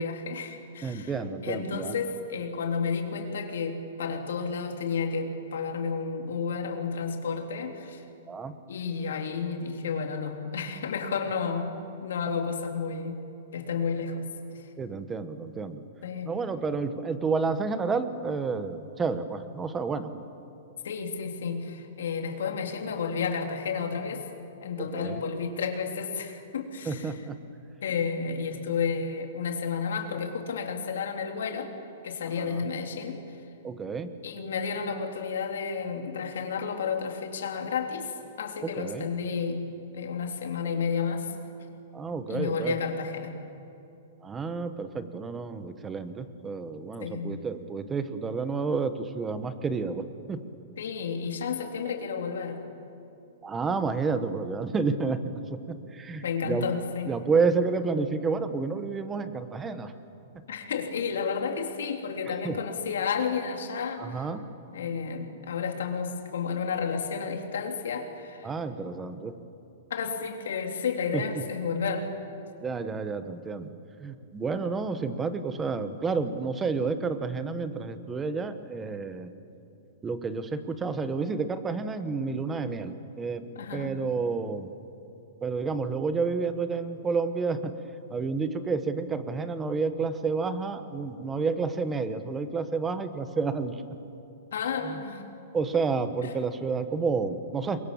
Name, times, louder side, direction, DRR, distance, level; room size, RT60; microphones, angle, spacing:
voice 1, 0.0-1.2 1.4-8.0 8.7-13.3 13.5-14.3 14.5-14.6 16.0-16.3 20.8-24.3 24.6-27.1 27.8-31.7 32.0-33.2 34.2-39.6 39.9-41.3 42.3-43.4 47.0-47.4 50.8-52.6 56.2-57.2 60.5-64.2 64.7-68.5 69.9-72.2 83.6-83.9 94.5-95.2, left 5 dB, 80° left, 3 dB, 3.7 m, -31 dB
voice 2, 0.8-1.9 8.3-8.5 14.8-15.8 16.3-20.1 24.8-25.2 26.9-27.4 32.4-32.6 33.6-34.1 38.6-39.1 41.9-42.8 44.2-50.0 50.3-50.4 53.4-56.6 57.1-59.9 62.4-62.6 64.0-64.4 68.4-69.4 71.1-71.4 72.6-73.7 74.0-79.3 80.0-83.4 83.7-84.7 85.4-87.7 88.1-93.8 94.8-95.0 95.5-97.9, right 4 dB, 10° right, 11 dB, 1.1 m, -30 dB
28.5 x 23.0 x 7.2 m, 2.8 s
hypercardioid pair, 170°, 0 cm